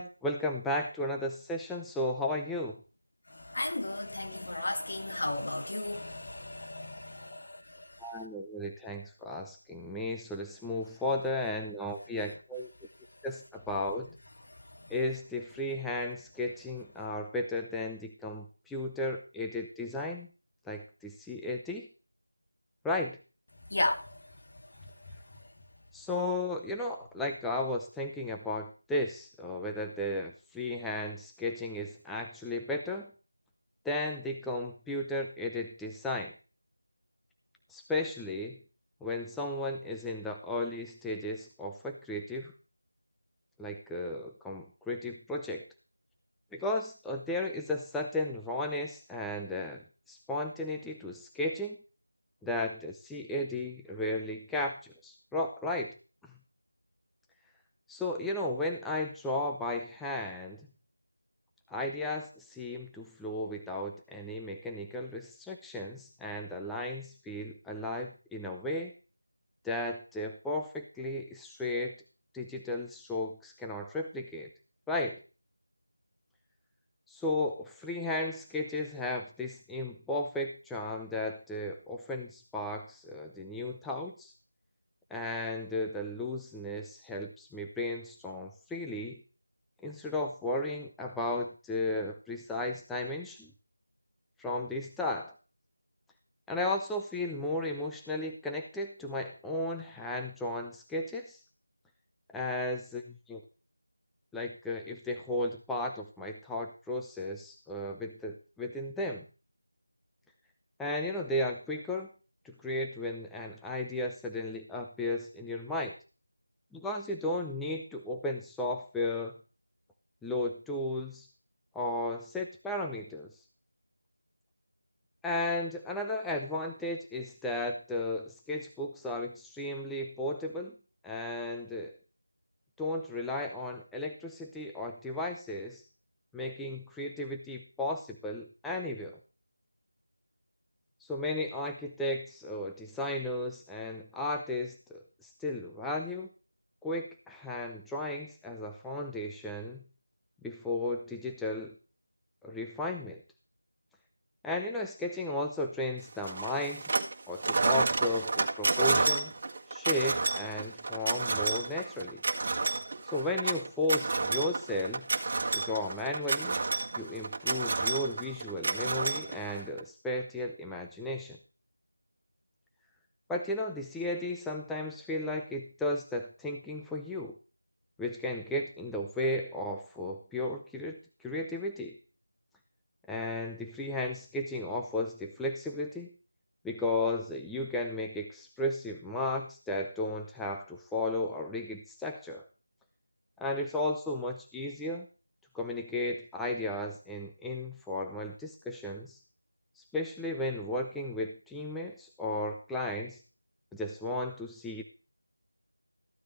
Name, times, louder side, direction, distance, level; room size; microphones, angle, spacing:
voice 1, 0.0-2.8 8.0-12.7 13.2-14.1 14.9-20.3 20.7-21.9 22.8-23.2 25.9-33.1 33.8-36.3 37.7-38.6 39.0-42.5 43.6-45.6 46.5-49.8 50.1-51.8 52.4-55.9 56.2-56.3 57.9-60.7 61.7-68.9 69.6-72.0 72.3-74.5 74.9-75.2 77.1-84.3 85.1-89.2 89.8-93.5 94.4-95.3 96.5-101.4 102.3-103.4 104.3-109.2 110.8-112.1 112.4-115.9 116.7-119.3 120.2-121.3 121.7-123.4 125.2-130.7 131.0-132.0 132.8-135.8 136.3-139.2 141.0-146.3 146.8-149.8 150.4-151.7 152.4-153.2 154.4-156.9 157.3-159.3 159.7-162.2 163.0-165.1 165.5-166.6 167.0-171.4 173.3-177.3 178.0-182.0 183.1-186.1 186.6-192.5 193.4-195.1 195.5-199.2 199.8-203.2 203.7-204.8, left 1 dB, 5° left, 0.6 m, -34 dB
voice 2, 3.3-8.1 14.5-14.9 23.7-25.4, left 2 dB, 55° left, 2.3 m, -35 dB
sound 1, 156.3-157.1 157.4-169.8, right 3 dB, 35° right, 1.9 m, -30 dB
14.5 x 12.5 x 3.2 m
figure-of-eight pair, 170°, 0 cm